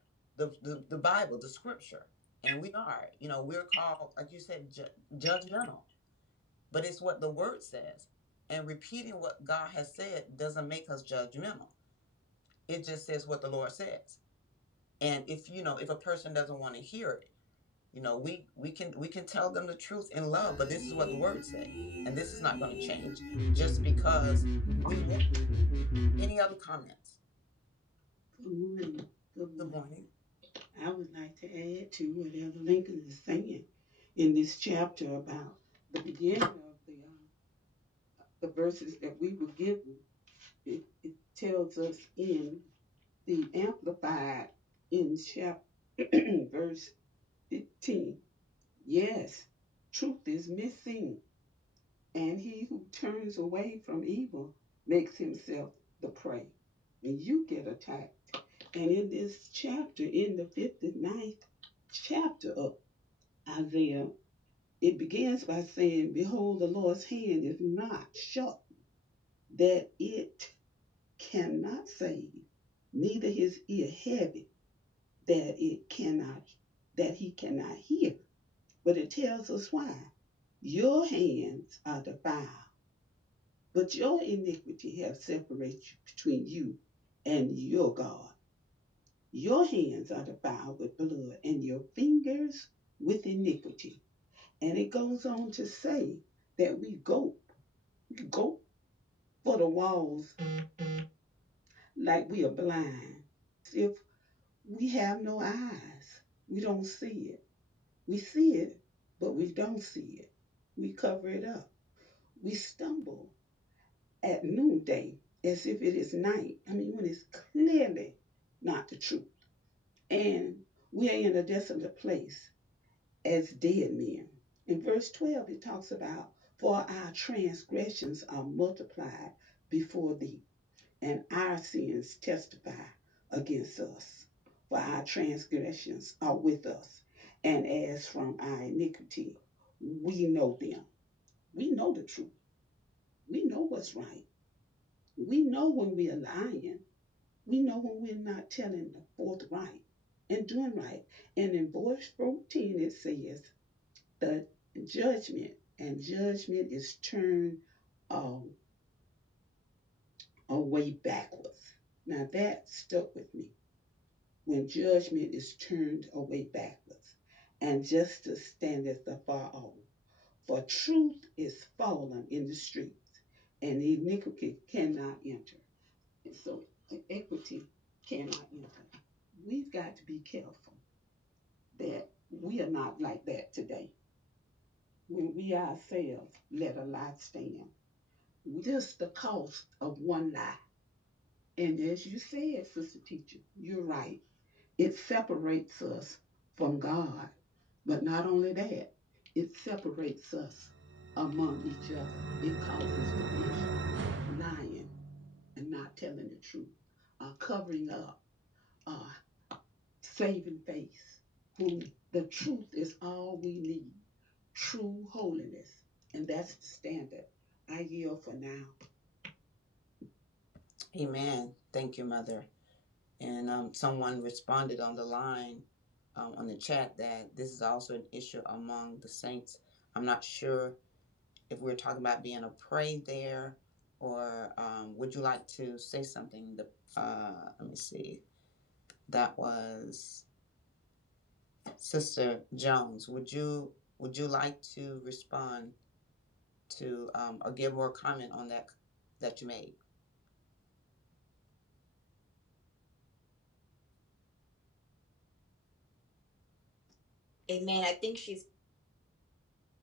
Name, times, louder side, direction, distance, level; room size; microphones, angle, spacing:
voice 1, 0.4-2.0 2.4-3.9 4.3-5.8 6.7-7.9 8.5-11.7 12.7-14.0 15.0-17.2 17.9-21.7 22.0-23.2 23.5-24.4 24.8-25.2 26.2-26.9 29.6-30.1 220.9-222.4 223.2-225.6 226.1-229.6 229.9-230.7 231.5-233.5 234.0-236.7 236.9-238.2 239.1-240.2 241.7-243.7 244.0-245.7 246.7-248.6 249.2-249.7, left 3 dB, 50° left, 0.7 m, -36 dB
sound 1, 20.4-26.3, left 1 dB, 25° left, 2.0 m, -32 dB
voice 2, 28.4-29.1 29.3-29.8 30.7-33.6 34.2-35.5 35.9-37.2 38.4-40.0 40.4-42.6 43.3-44.5 44.9-45.5 46.1-46.9 47.5-48.1 48.8-49.4 49.9-51.2 52.1-54.5 54.9-55.7 56.0-56.5 57.0-58.1 58.7-61.3 61.9-62.7 63.5-64.1 64.8-68.5 69.6-70.5 71.2-72.3 72.9-74.3 75.3-76.4 77.0-78.1 78.8-80.1 80.6-82.6 83.7-86.7 87.2-88.3 89.3-92.6 93.0-93.9 94.4-96.2 96.6-97.3 98.1-98.5 99.4-101.0 101.8-103.2 103.6-103.9 104.6-106.2 106.5-107.4 108.1-108.8 109.2-110.2 110.8-111.6 112.4-113.3 114.2-115.1 115.4-118.1 118.6-119.2 120.1-120.6 120.9-122.5 123.2-124.3 124.7-126.2 126.6-129.3 129.7-130.4 131.0-132.9 133.3-134.2 134.7-139.3 139.8-140.8 141.5-142.3 143.3-144.2 145.2-146.8 147.5-149.8 150.3-153.4 154.2-154.4 154.7-155.5 155.8-157.5 158.1-158.5 160.5-161.3 161.6-161.7 162.1-163.0 163.3-163.5 164.5-166.7 167.3-169.8 170.5-172.9 173.6-175.4 176.2-176.6 176.9-177.6 178.1-178.8 179.3-180.5 181.8-182.0 182.3-183.8 185.1-187.7 188.4-190.6 191.6-194.1 194.8-196.2 196.6-197.3 197.8-198.8 199.3-200.7 201.2-203.7 204.3-204.9 205.6-206.7 207.2-208.1 208.9-209.2 210.0-211.2 211.6-214.0 214.5-215.7 216.1-217.2 217.7-218.7, left 3 dB, 40° right, 1.7 m, -34 dB
sound 2, 200.8-205.4, right 4 dB, 70° right, 0.5 m, -37 dB
voice 3, 257.5-258.4, left 2 dB, ahead, 1.4 m, -34 dB
6.1 x 2.8 x 2.5 m
head